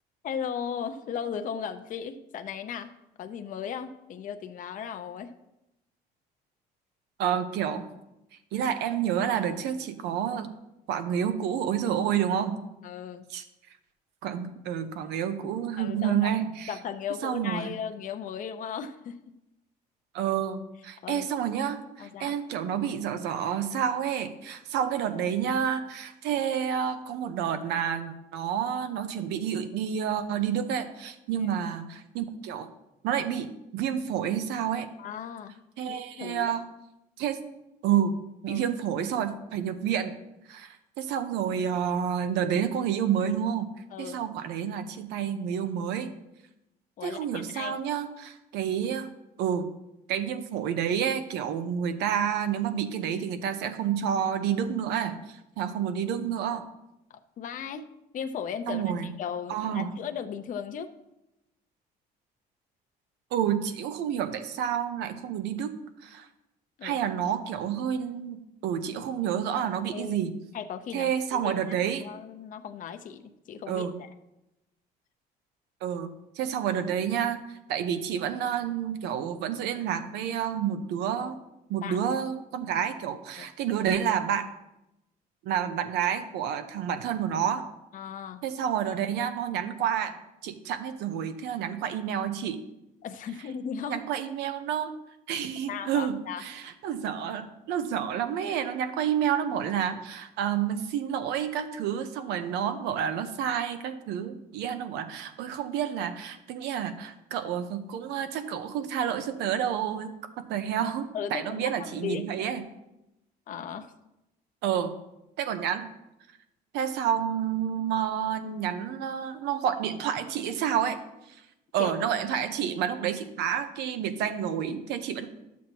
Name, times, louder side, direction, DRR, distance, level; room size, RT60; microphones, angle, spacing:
voice 1, 0.2-2.9 3.2-5.3 12.8-13.3 15.8-16.3 16.7-19.2 21.0-21.3 22.0-22.3 31.3-31.5 35.0-35.6 35.9-36.6 38.5-38.6 43.9-44.2 47.0-47.7 55.6-55.7 57.1-57.9 58.1-60.9 66.8-67.0 69.9-70.2 70.5-74.1 81.8-82.0 83.4-83.5 87.9-88.4 93.0-94.0 95.7-96.4 111.1-112.3 113.5-113.9 121.8-121.9, left 7 dB, 50° left, 7 dB, 0.7 m, -36 dB
voice 2, 7.2-7.9 8.5-10.5 10.9-12.6 13.3-13.4 14.2-16.7 17.2-17.8 20.1-32.7 33.0-34.9 35.8-36.6 37.2-37.4 37.8-38.2 38.4-40.2 40.5-43.7 44.0-46.1 47.0-49.1 49.4-49.7 50.1-56.6 58.7-59.1 59.5-59.9 63.3-65.7 66.0-66.3 66.8-68.4 68.6-70.3 70.9-72.0 73.7-73.9 75.8-81.4 81.7-84.5 85.4-87.6 88.4-90.2 90.4-92.6 93.8-94.9 95.3-110.1 110.5-112.6 114.6-114.9 115.4-115.9 116.7-121.0 121.3-121.4 121.7-125.3, right 9 dB, 90° right, 9 dB, 0.8 m, -29 dB
12.0 x 7.3 x 2.9 m, 0.90 s
cardioid pair, 110°, 17 cm